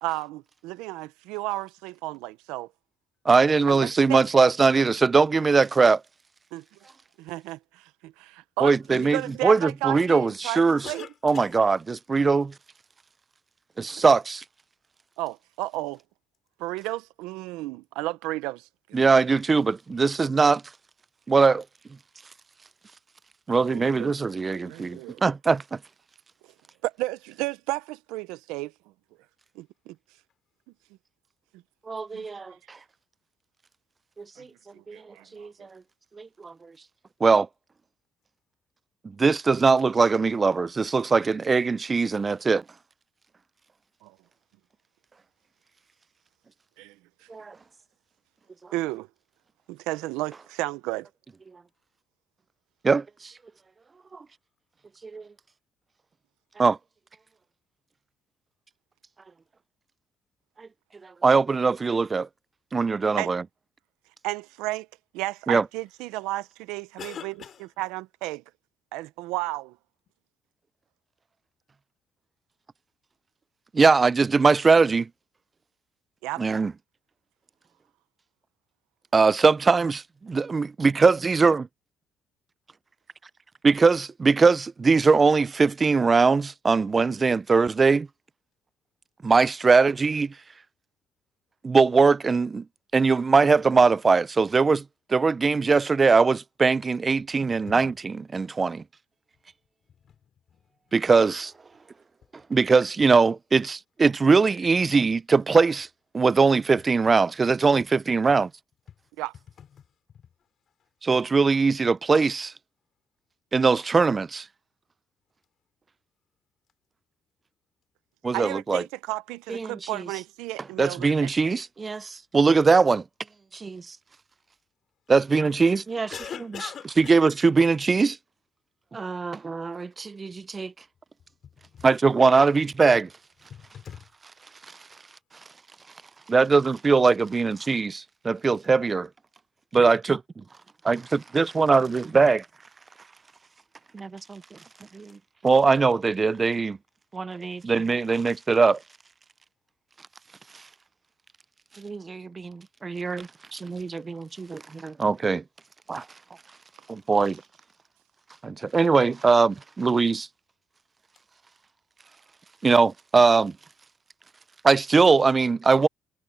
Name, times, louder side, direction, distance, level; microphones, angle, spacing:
voice 1, 0.0-2.7 3.7-4.2 6.5-6.6 7.2-11.1 15.2-16.0 16.6-19.1 23.5-24.2 24.6-25.2 26.8-28.7 29.6-30.0 32.1-32.3 34.4-34.5 34.7-35.5 44.0-44.2 46.8-46.9 48.7-49.1 49.7-51.1 63.2-63.3 64.2-64.9 65.1-67.3 67.8-68.4 68.9-69.8 76.2-76.4 109.2-109.3 118.3-121.3, right 19 dB, 85° right, 0.8 m, -33 dB
voice 2, 3.3-6.0 8.6-10.8 11.2-12.5 13.8-14.4 18.9-20.6 21.3-21.6 23.5-25.8 31.9-32.8 34.2-34.5 34.9-35.0 35.3-35.5 36.2-36.5 37.2-37.5 39.2-42.6 47.3-47.6 52.8-53.3 55.1-55.2 56.6-56.8 60.6-60.7 61.2-62.3 62.7-63.4 65.5-65.6 73.7-75.1 76.4-76.7 79.1-81.7 83.6-88.1 89.2-90.3 91.6-92.6 92.9-94.8 95.1-98.8 100.9-101.5 102.5-105.9 106.1-108.5 111.0-112.5 113.5-114.4 118.2-118.8 119.5-120.0 120.8-123.0 123.5-124.0 125.1-126.1 127.0-128.2 128.9-130.7 131.8-133.1 136.3-139.1 139.7-140.2 140.8-142.5 143.9-144.6 144.9-145.2 145.4-146.8 147.1-148.8 151.8-155.4 155.9-156.0 156.9-157.4 158.4-160.3 162.6-163.5 164.6-165.9, right 4 dB, 35° right, 0.5 m, -21 dB
voice 3, 10.8-11.6 67.0-67.6 97.5-97.8 99.9-100.9 108.3-108.4 108.9-109.0 109.6-109.9 110.1-110.3 126.1-127.2 131.4-131.9 133.5-134.1 134.8-135.1, left 8 dB, 55° left, 5.6 m, -42 dB
supercardioid pair, 70°, 0 cm